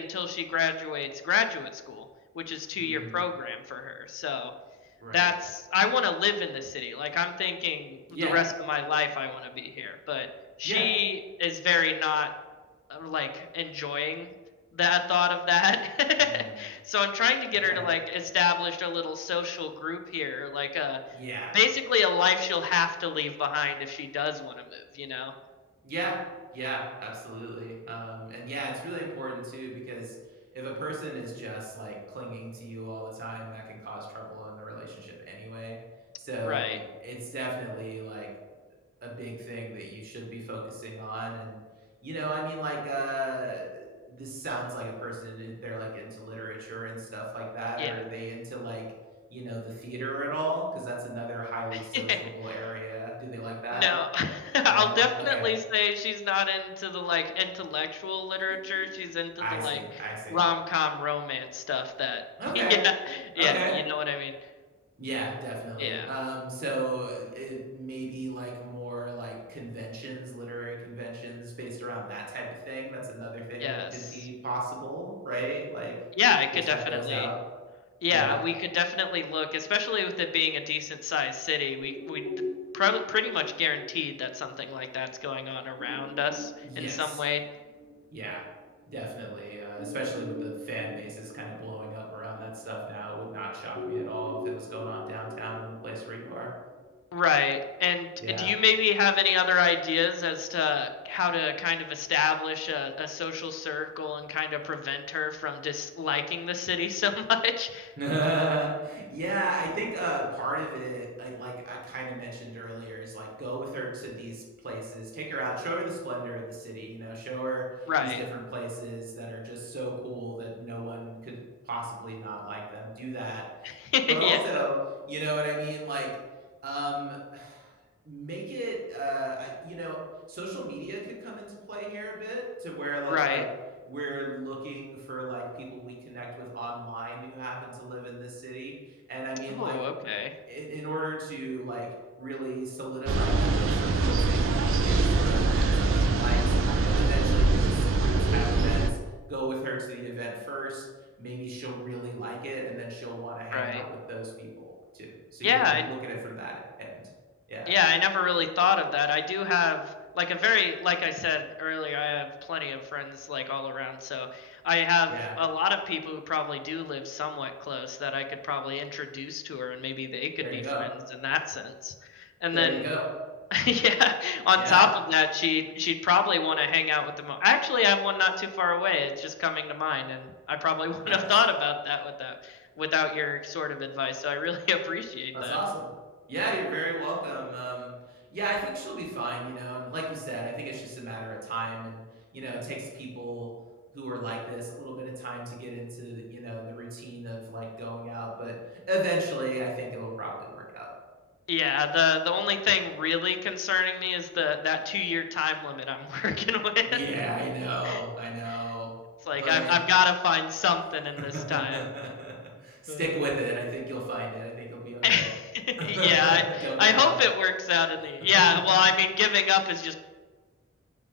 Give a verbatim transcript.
until she graduates graduate school, which is two-year mm-hmm. program for her. So right. that's I want to live in the city. Like I'm thinking yeah. the rest of my life I want to be here. But she yeah. is very not like enjoying that thought of that. mm-hmm. So I'm trying to get her to like establish a little social group here, like a yeah. basically a life she'll have to leave behind if she does want to move, you know? Yeah, yeah, absolutely. Um, and yeah, it's really important too, because if a person is just like clinging to you all the time, that can cause trouble in the relationship anyway. So right. it's definitely like a big thing that you should be focusing on. And, you know, I mean, like, uh, this sounds like a person, they're like into literature and stuff like that. Yeah. Or are they into like, you know, the theater at all? Because that's another highly sociable area. Do they like that? No. I'll definitely okay. say she's not into the like intellectual literature. She's into the I like rom-com romance stuff that okay. yeah, yeah okay. you know what I mean? Yeah, definitely. Yeah. Um so it maybe like more like conventions, literary conventions based around that type of thing. That's another thing yes. that could be possible, right? Like yeah, it could definitely Yeah, yeah, we could definitely look, especially with it being a decent-sized city. We we probably pretty much guaranteed that something like that's going on around us in yes. some way. Yeah, definitely. Uh, especially with the fan bases kind of blowing up around that stuff now, it would not shock me at all if it was going on downtown in the place where you are. Right. And yeah. do you maybe have any other ideas as to how to kind of establish a, a social circle and kind of prevent her from disliking the city so much? yeah, I think uh, part of it, like, like I kind of mentioned earlier, is like go with her to these places, take her out, show her the splendor of the city, you know, show her right. these different places that are just so cool that no one could possibly not like them. Do that. But yeah. also, you know what I mean? Like, Um, make it, uh, you know, social media could come into play here a bit to where like, right. like we're looking for like people we connect with online who happen to live in this city. And I mean, oh, like, okay. in, in order to like really solidify like eventually go with her to the event first. Maybe she'll really like it, and then she'll want to hang right. out with those people. Too. So yeah, you can look at it from that end. Yeah. Yeah, I never really thought of that. I do have like a very, like I said earlier, I have plenty of friends like all around. So I have yeah. a lot of people who probably do live somewhat close that I could probably introduce to her, and maybe they could be go. friends in that sense. And there then, you go. yeah, on yeah. top of that, she she'd probably want to hang out with them. Actually, I have one not too far away. It's just coming to mind, and I probably wouldn't have thought about that with that. without your sort of advice, so I really appreciate That's that. That's awesome. Yeah, you're very welcome. Um, yeah, I think she'll be fine, you know. Like you said, I think it's just a matter of time, and, you know, it takes people who are like this a little bit of time to get into, you know, the routine of, like, going out, but eventually I think it'll probably work out. Yeah, the the only thing really concerning me is the that two-year time limit I'm working with. Yeah, I know, I know. It's like, but... I've, I've got to find something in this time. Stick with it. I think you'll find it. I think you'll be okay. yeah, I, I hope it works out in the. Yeah, well, I mean, giving up is just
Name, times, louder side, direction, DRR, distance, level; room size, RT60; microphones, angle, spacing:
voice 1, 0.0-2.0 2.3-4.5 5.1-10.3 10.6-12.3 12.9-14.3 14.7-21.0 21.5-25.3 36.4-36.8 47.8-47.9 52.1-52.2 53.7-59.8 60.3-62.2 62.5-62.9 63.2-64.3 65.8-66.1 73.6-73.9 74.2-74.3 76.2-77.3 78.0-82.2 82.7-87.4 97.1-107.9 117.9-118.2 123.6-124.4 133.1-133.4 139.5-140.3 153.5-153.8 155.4-155.9 157.7-170.9 171.2-172.9 173.5-185.6 201.5-207.0 207.8-208.0 208.5-208.6 209.3-211.8 212.9-213.0 215.0-216.4 216.8-219.9, left 8 dB, 70° left, 8 dB, 0.3 m, -27 dB
voice 2, 2.7-3.2 5.0-5.3 8.1-8.4 10.6-10.9 16.2-16.6 17.6-17.9 21.1-21.6 25.8-26.2 26.5-30.1 30.5-35.8 36.2-38.3 39.0-41.6 42.0-48.8 49.3-53.9 54.7-55.5 58.5-59.0 59.4-60.4 62.4-62.8 63.4-63.7 65.0-75.9 76.7-77.4 78.1-78.4 86.6-87.2 88.1-88.4 88.9-96.5 98.2-98.5 108.0-123.8 124.1-124.8 125.1-126.1 126.6-127.7 128.1-130.0 130.3-133.4 133.8-138.7 139.1-139.8 140.5-141.9 142.2-144.6 144.8-149.0 149.3-150.9 151.2-157.0 157.5-157.7 165.1-165.3 170.4-170.8 172.5-173.0 174.6-174.8 181.0-181.2 185.3-185.9 186.3-192.0 192.3-193.5 193.9-200.9 206.9-209.0 209.4-209.7 211.3-215.3 215.8-217.1, right 2 dB, 50° right, 0 dB, 0.9 m, -35 dB
sound 1, 81.8-88.8 89.3-89.4 89.7-93.4 93.7-96.8, left 2 dB, 45° left, 0.9 m, -41 dB
sound 2, 143.1-148.9, right 3 dB, 85° right, 0.3 m, -23 dB
3.5 x 3.4 x 3.5 m, 1.3 s
head